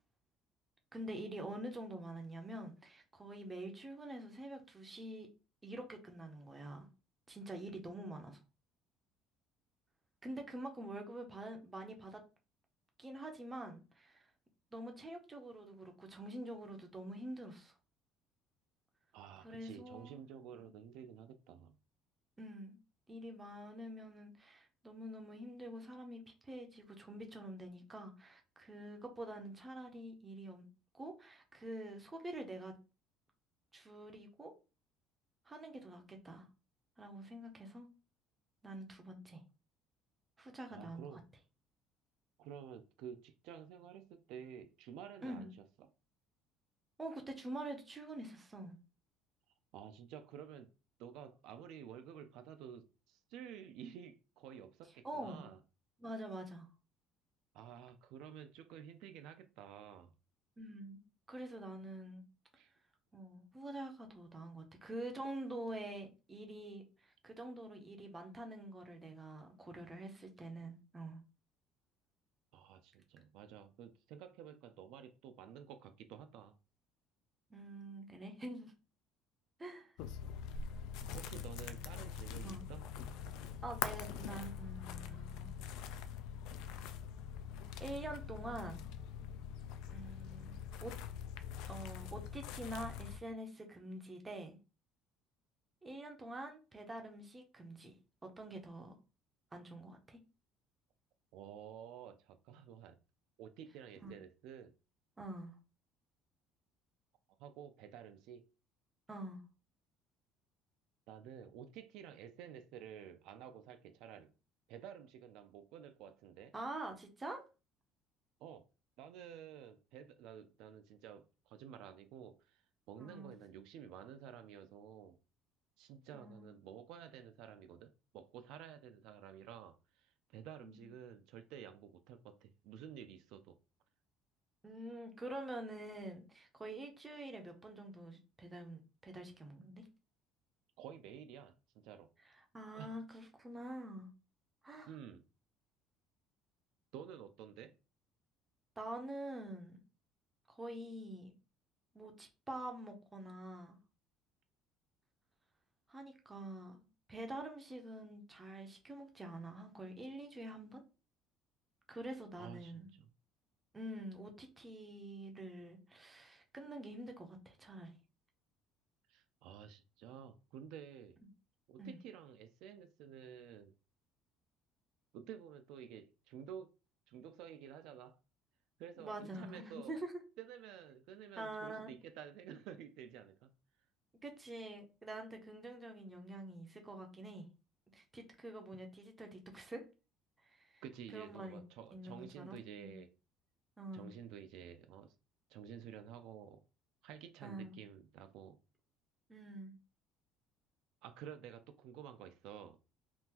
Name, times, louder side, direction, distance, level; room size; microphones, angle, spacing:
voice 1, 0.9-5.3 5.6-6.9 7.3-8.4 10.2-12.2 13.0-14.2 14.7-17.7 19.4-20.2 20.5-20.7 22.4-22.8 23.1-30.7 30.9-32.7 33.7-34.5 35.5-36.5 37.0-37.9 38.6-39.4 40.4-41.1 45.2-45.5 47.0-48.8 55.0-55.5 56.0-56.7 60.6-61.0 61.3-62.2 63.1-66.8 67.2-71.2 77.5-78.7 79.6-79.9 82.4-82.7 83.6-85.5 87.8-88.9 89.9-90.9 91.7-94.6 95.8-98.0 98.4-98.9 99.5-100.2 104.0-104.1 105.2-105.6 109.1-109.4 116.5-117.4 123.0-123.4 126.1-126.6 130.6-130.9 134.6-139.8 142.5-144.1 144.6-144.9 148.8-149.8 150.5-151.3 151.9-153.8 155.9-160.8 161.9-162.9 163.7-168.0 171.8-172.0 179.0-180.1 181.4-181.9 184.2-187.5 187.9-189.8 190.4-190.8 191.1-191.6 191.9-193.0 193.8-194.1 197.4-197.8 199.3-199.7, right 1 dB, 10° right, 0.5 m, -47 dB
voice 2, 19.1-21.8 40.7-41.2 42.4-45.9 49.7-50.7 51.0-55.6 57.5-60.1 62.6-62.7 72.5-76.6 81.1-82.9 101.3-103.0 103.4-104.7 107.4-108.5 111.1-114.3 114.7-116.5 118.4-118.7 119.0-122.6 122.9-125.2 125.8-133.6 140.8-141.5 141.8-142.1 142.7-142.9 144.9-145.2 146.9-147.7 162.4-162.9 169.1-171.2 171.7-173.7 175.1-176.7 177.1-178.2 178.8-180.0 180.4-183.5 190.8-193.1 193.9-195.1 195.5-196.6 197.0-198.6 201.0-202.8, right 9 dB, 60° right, 0.4 m, -52 dB
sound 1, 80.0-93.2, left 8 dB, 70° left, 0.3 m, -44 dB
3.6 x 2.5 x 2.8 m
cardioid pair, 180°, 0 cm